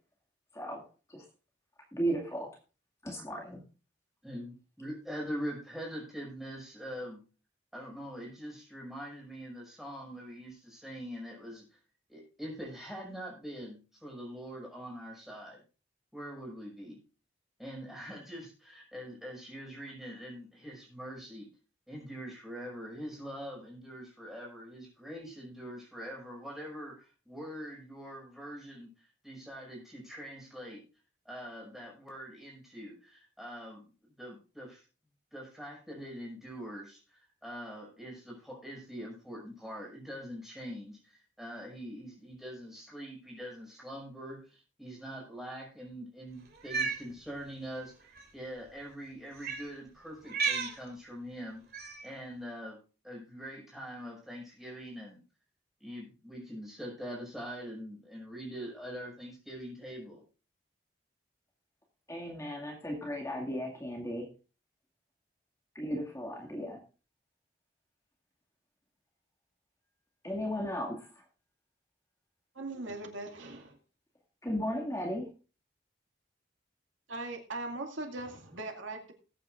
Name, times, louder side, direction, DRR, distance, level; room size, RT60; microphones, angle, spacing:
voice 1, 1.9-2.5 3.0-3.6 62.1-64.3 65.7-66.8 70.2-71.1 74.4-75.3, equal, 15° left, -1 dB, 2.3 m, -35 dB
voice 2, 4.2-7.2 7.7-11.6 12.1-15.6 16.1-17.0 17.6-21.5 21.9-30.8 31.2-33.8 34.2-34.8 35.3-52.8 53.0-55.2 55.8-60.2, equal, ahead, -3 dB, 6.0 m, -43 dB
Cat, 46.5-47.0 48.1-48.2 49.4-49.7 50.3-50.8 51.7-52.1, right 5 dB, 50° right, 2.8 m, -33 dB
voice 3, 72.5-73.8 77.1-79.1, right 2 dB, 85° right, 3 dB, 2.4 m, -40 dB
20.0 x 9.2 x 2.6 m, 0.34 s
head